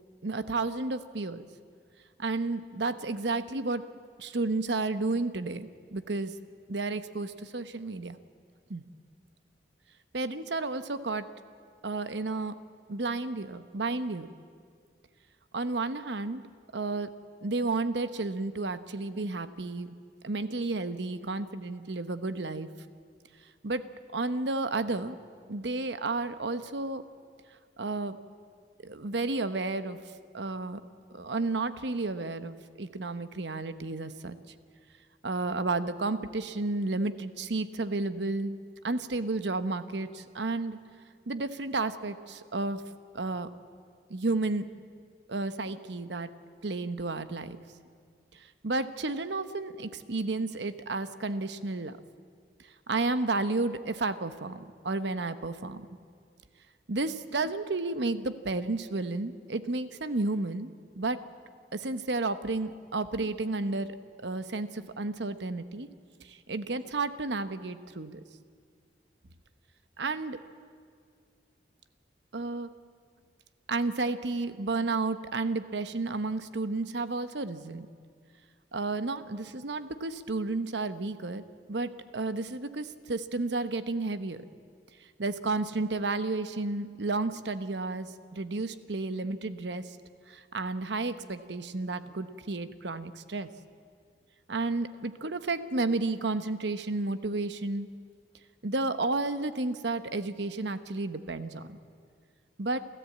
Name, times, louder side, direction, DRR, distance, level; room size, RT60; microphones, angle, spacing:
voice 1, 0.2-1.5 2.2-3.8 4.2-6.3 6.7-8.2 8.7-8.8 10.1-11.3 11.8-12.6 12.9-14.3 15.5-16.4 16.7-17.1 17.4-19.9 20.2-22.7 23.6-23.8 24.1-25.2 25.5-27.0 27.8-28.2 28.8-30.0 30.3-30.8 31.1-34.4 35.2-38.6 38.8-40.8 41.3-42.8 43.1-43.5 44.1-44.7 45.3-46.3 46.6-47.6 48.3-52.0 52.9-55.9 56.9-61.2 61.7-65.9 66.2-68.2 70.0-70.4 72.3-72.7 73.7-77.9 78.7-81.4 81.7-84.4 85.2-90.0 90.3-93.5 94.5-97.9 98.6-101.8 102.6-102.8, right 3 dB, 75° right, 11 dB, 1.0 m, -32 dB
29.0 x 13.5 x 8.6 m, 2.1 s
head